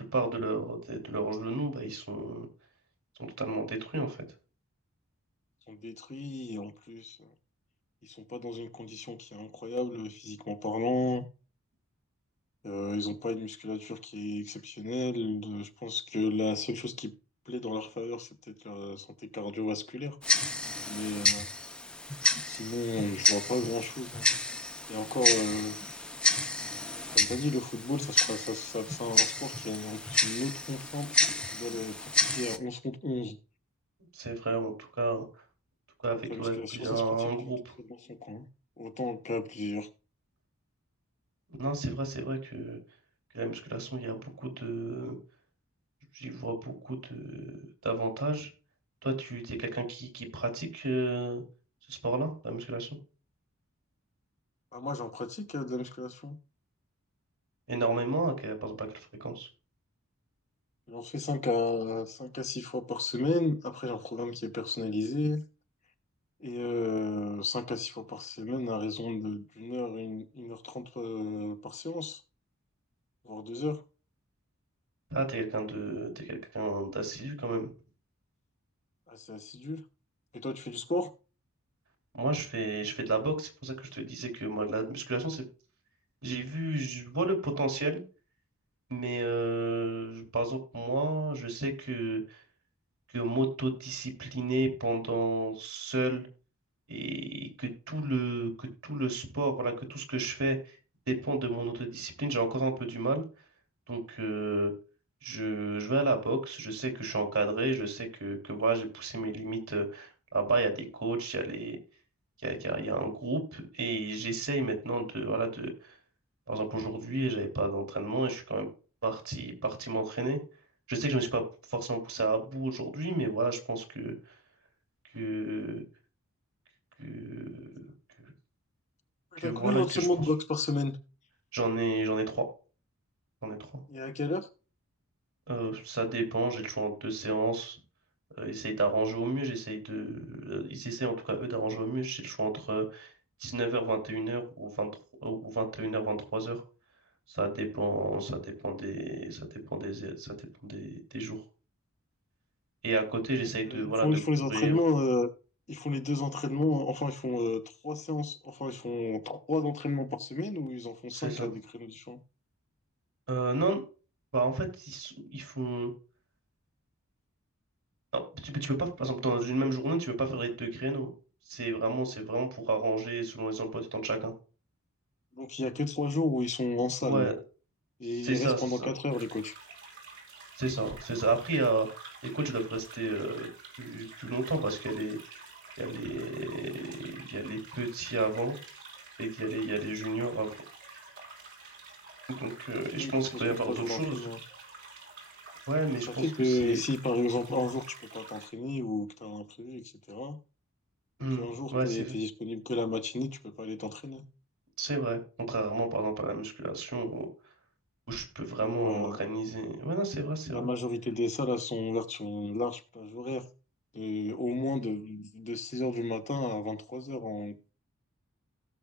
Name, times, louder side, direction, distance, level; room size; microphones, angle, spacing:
voice 1, 0.0-2.5 3.2-4.2 34.1-35.3 36.0-37.7 41.5-42.8 43.3-45.2 46.1-47.5 47.8-48.5 49.0-51.4 51.9-52.9 57.7-58.9 59.2-59.5 75.1-77.7 82.1-85.4 86.2-88.0 88.9-92.2 93.1-96.2 96.9-100.6 101.1-103.2 103.9-104.7 105.2-111.8 112.4-115.7 116.5-118.7 119.0-120.4 120.9-121.4 121.7-124.1 125.1-125.8 127.0-127.6 129.4-130.1 131.5-132.4 133.4-133.7 135.5-137.8 138.4-143.1 143.4-144.9 145.2-146.6 147.3-150.4 150.6-151.4 152.8-154.2 154.5-154.7 161.1-161.5 163.3-163.8 164.3-165.9 168.1-171.1 171.5-174.3 177.1-177.3 178.1-178.9 180.6-181.9 182.3-183.5 183.8-185.2 185.8-188.6 189.2-190.5 192.4-194.2 195.7-196.8 201.2-202.1 204.8-205.2 205.5-207.3 208.1-210.7, right 2 dB, 80° right, 3.0 m, -32 dB
voice 2, 5.7-7.3 8.0-11.3 12.6-17.1 17.5-20.2 20.9-21.5 22.5-24.3 24.9-26.0 27.1-33.4 36.3-37.3 37.8-38.5 38.8-39.9 54.7-56.4 60.9-65.4 66.4-72.2 73.2-73.8 79.1-79.8 80.3-81.1 129.3-131.0 133.9-134.5 153.7-155.3 155.7-162.2 175.4-177.3 178.0-179.6 193.0-194.4 196.1-200.4 201.4-204.2 208.6-209.2 210.5-213.5 213.9-217.7, left 2 dB, 35° left, 0.9 m, -33 dB
Tick-tock, 20.2-32.6, left 2 dB, 5° left, 0.5 m, -30 dB
sound 1, 179.1-198.5, right 4 dB, 60° right, 4.7 m, -49 dB
17.0 x 6.8 x 2.3 m
head